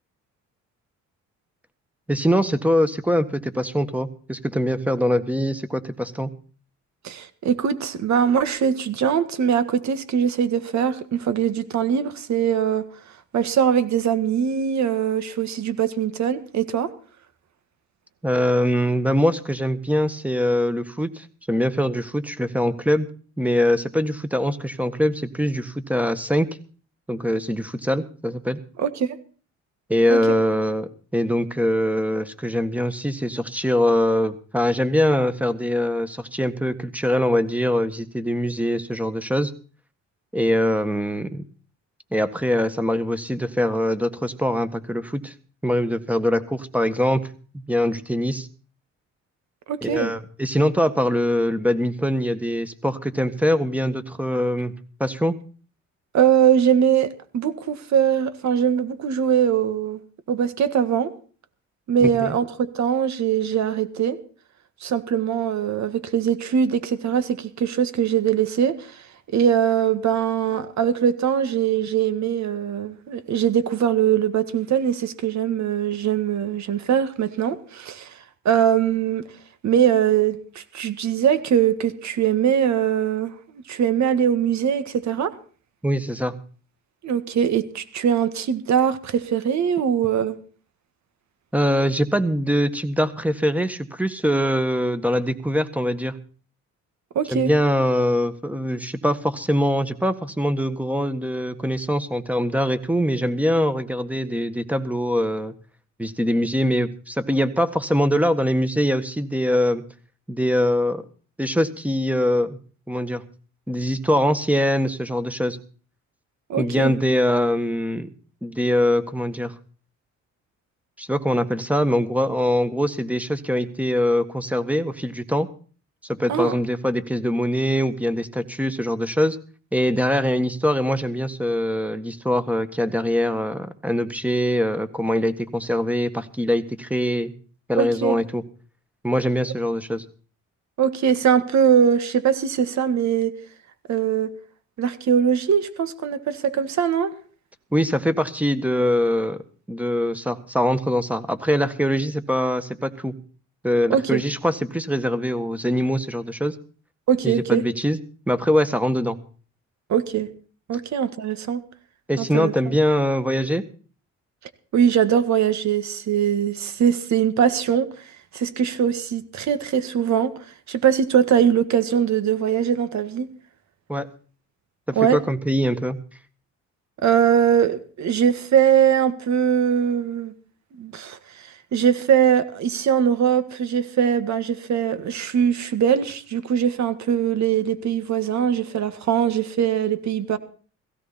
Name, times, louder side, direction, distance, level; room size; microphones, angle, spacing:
voice 1, 2.1-6.3 18.2-23.1 23.4-26.5 27.1-28.6 29.9-39.5 40.3-41.4 42.1-45.3 45.6-47.2 47.5-48.5 49.8-54.7 55.0-55.4 62.0-62.4 85.8-86.3 91.5-96.1 97.3-105.5 106.0-109.8 110.3-111.0 111.4-112.6 112.9-113.2 113.7-115.6 116.6-118.1 118.4-119.5 121.0-125.5 126.1-129.4 129.7-137.3 137.7-138.4 139.0-140.0 147.7-149.4 149.7-153.1 153.6-156.5 157.2-158.0 158.3-159.2 162.1-163.6 173.9-174.1 174.9-176.0, equal, 5° right, 1.6 m, -23 dB
voice 2, 7.0-12.8 13.3-16.9 28.8-29.1 30.1-30.2 49.7-50.1 56.1-60.0 60.3-61.1 61.9-64.2 64.8-68.9 69.3-78.1 78.5-79.2 79.6-83.3 83.7-85.3 87.0-90.4 97.2-97.5 116.5-116.9 126.3-126.5 137.8-138.2 140.8-143.3 143.9-144.3 144.8-147.1 153.9-154.2 157.1-157.6 159.9-160.3 160.7-161.6 162.2-162.7 164.7-167.9 168.3-170.3 170.7-173.3 175.0-175.2 177.0-180.3 180.8-181.2 181.7-190.4, right 8 dB, 65° right, 1.8 m, -21 dB
16.5 x 16.0 x 4.3 m
cardioid pair, 90°, 30 cm